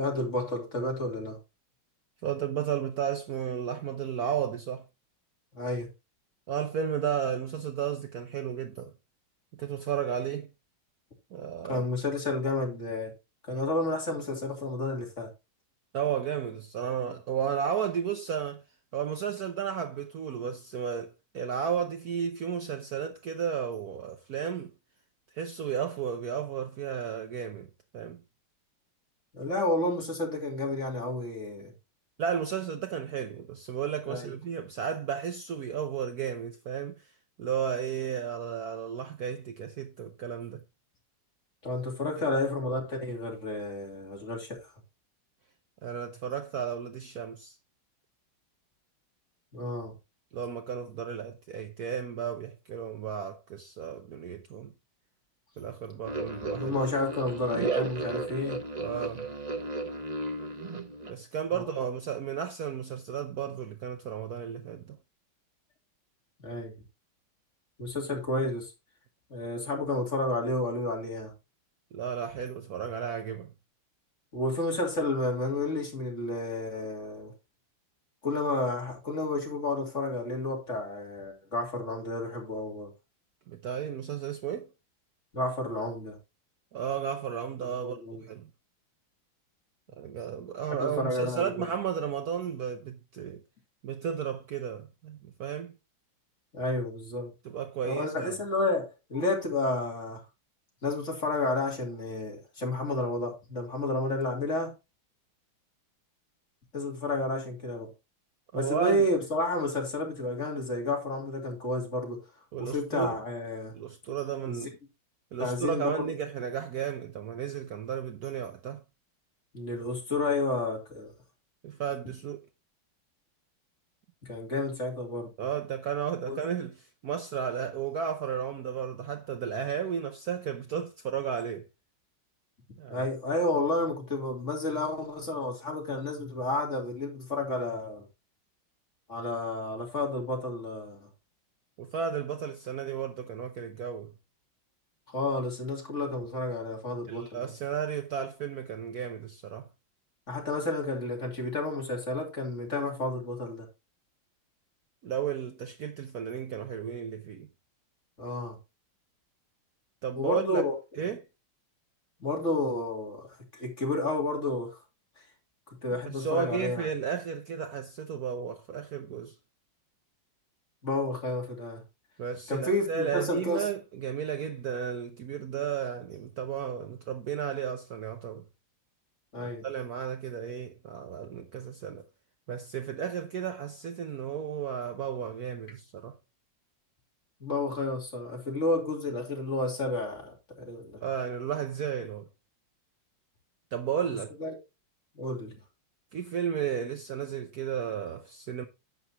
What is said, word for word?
فهد البطل تابعته ولا لا؟ فهد البطل بتاع اسمه أحمد العوضي صح؟ ايوه. اه الفيلم ده المسلسل ده قصدي كان حلو جدا. كنت بتفرج عليه. كان آه، مسلسل جامد، آه، كان يعتبر من احسن المسلسلات في رمضان اللي فات. هو جامد الصراحة. هو العوضي بص أنا- هو المسلسل ده أنا حبيته له بس ما العوضي فيه في مسلسلات كده وأفلام تحسه بيأفور بيأفور فيها جامد فاهم. لا والله المسلسل ده كان جامد يعني قوي. لا المسلسل ده كان حلو بس بقول لك مثلا ايوه. فيه ساعات بحسه بيأفور جامد فاهم. اللي هو إيه على, على الله حكايتك يا ست والكلام ده. طب انت اتفرجت على ايه في رمضان تاني غير آه، اشغال شقة؟ أنا اتفرجت على ولاد الشمس اه. اللي هما كانوا في دار الأيتام بقى وبيحكي لهم بقى على القصة دنيتهم في الآخر بقى كل هما واحد. مش عارف كانوا في دار ايتام مش عارف ايه. اه بس كان برضه اه. هو مس- من أحسن المسلسلات برضه اللي كانت في رمضان اللي فات ده. ايوه مسلسل كويس. آه، اصحابي كانوا بيتفرجوا عليه وقالوا لي عليه يعني. لا لا حلو اتفرج عليها عجبك. وفي مسلسل ما ما ملش من ال آه، كل ما كل ما بشوفه بقعد اتفرج عليه اللي هو بتاع آه، جعفر العمدة ده بحبه أوي. بتاع ايه المسلسل اسمه ايه؟ جعفر العمدة. اه جعفر العمدة اه برضه حلو. يعني جا- بحب آه، آه، اتفرج عليه أوي مسلسلات برضه. محمد رمضان ب- بت بتضرب كده يعني فاهم. ايوه بالظبط. تبقى هو انا بحس كويسة. ان هو اللي هي بتبقى ناس بتتفرج عليها عشان عشان محمد رمضان ده محمد رمضان اللي عاملها. الناس بتتفرج عليها عشان كده بقى. بس هو في بصراحة مسلسلات بتبقى جامدة زي جعفر عمده ده كان كويس برضه. وفي بتاع والأسطورة. آه، الأسطورة ده من زين. بتاع الأسطورة زين ده كمان برضه. نجح نجاح جامد لما نزل كان ضارب الدنيا وقتها. الأسطورة أيوة ك- فهد دسوقي. كان جامد ساعتها برضه. اه ده كان ده كان مصر على وجعفر العمدة برضه حتى ده القهاوي نفسها كانت بتقعد تتفرج عليه يعني. أيوة أيوة والله أنا كنت بنزل قهوة مثلا وأصحابي كان الناس بتبقى قاعدة بالليل بتتفرج على على على فهد البطل آه، وفهد البطل السنة دي برضه كان واكل الجو. خالص. الناس كلها كانت بتتفرج على فهد البطل ده. السيناريو بتاع الفيلم كان جامد الصراحة. حتى مثلا كان اللي كانش بيتابع مسلسلات كان متابع فهد البطل ده. لو تشكيلة الفنانين كانوا حلوين اللي فيه. اه. طب بقول وبرضه لك ايه. برضه الكبير قوي برضه كنت بحب بس هو اتفرج عليه جه في يعني. الآخر كده حسيته بوخ في آخر جزء. بوخ أيوة في ده. بس كان في في الأجزاء مسلسل كده. القديمة جميلة جدا الكبير ده يعني طبعا متربينا عليه أصلا يعتبر. ايوه. طالع معانا كده إيه آه، من كذا سنة. بس في الآخر كده حسيت إن هو بوع جامد الصراحة. بوخ أيوة الصراحة في اللي هو الجزء الأخير اللي هو السابع تقريبا ده. اه يعني الواحد زعل هو. طب بقول بس لك ده قول لي. في فيلم لسه نازل كده في السينما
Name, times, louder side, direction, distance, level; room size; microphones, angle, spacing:
voice 1, 0.0-1.4 5.5-5.9 11.7-13.1 13.4-15.3 29.3-31.7 34.1-34.3 41.6-44.6 49.5-49.9 56.5-58.6 61.5-61.6 66.4-66.7 67.8-68.7 69.3-71.3 74.3-77.3 78.2-82.9 85.3-86.2 87.8-88.2 90.7-91.7 96.5-97.3 97.8-100.2 100.8-104.7 106.7-107.9 108.5-112.2 112.6-113.7 114.5-114.7 115.4-116.1 119.5-121.1 124.2-125.3 126.3-126.4 132.9-138.1 139.1-141.1 145.1-147.5 150.3-153.7 158.2-158.6 160.1-160.7 162.2-163.3 163.5-164.8 165.7-166.9 170.8-171.8 172.5-173.7 179.3-179.7 187.4-191.0 194.4-194.6 195.2-195.6, left 2 dB, 35° left, 3.1 m, -31 dB
voice 2, 2.2-4.9 6.5-8.9 9.5-10.5 11.3-11.8 15.9-18.6 18.9-24.7 25.3-27.7 27.9-28.2 32.2-37.0 37.4-40.6 45.8-47.5 50.3-54.7 55.6-56.7 58.8-59.3 61.1-65.0 71.9-73.5 83.5-84.7 86.7-88.0 88.3-88.5 89.9-93.4 93.8-95.7 97.4-98.3 108.5-109.0 112.5-113.2 113.7-114.7 115.3-118.8 121.6-122.4 125.4-126.8 127.0-131.6 132.8-133.0 141.8-144.1 147.1-149.7 155.0-157.5 160.0-160.6 161.0-161.2 166.1-169.3 172.2-178.4 179.6-182.0 182.5-186.2 191.0-192.3 193.7-194.3 196.1-198.7, right 8 dB, 60° right, 1.1 m, -33 dB
sound 1, 56.0-61.1, right 2 dB, 35° right, 0.7 m, -34 dB
10.5 x 8.1 x 2.9 m
omnidirectional pair, 2.2 m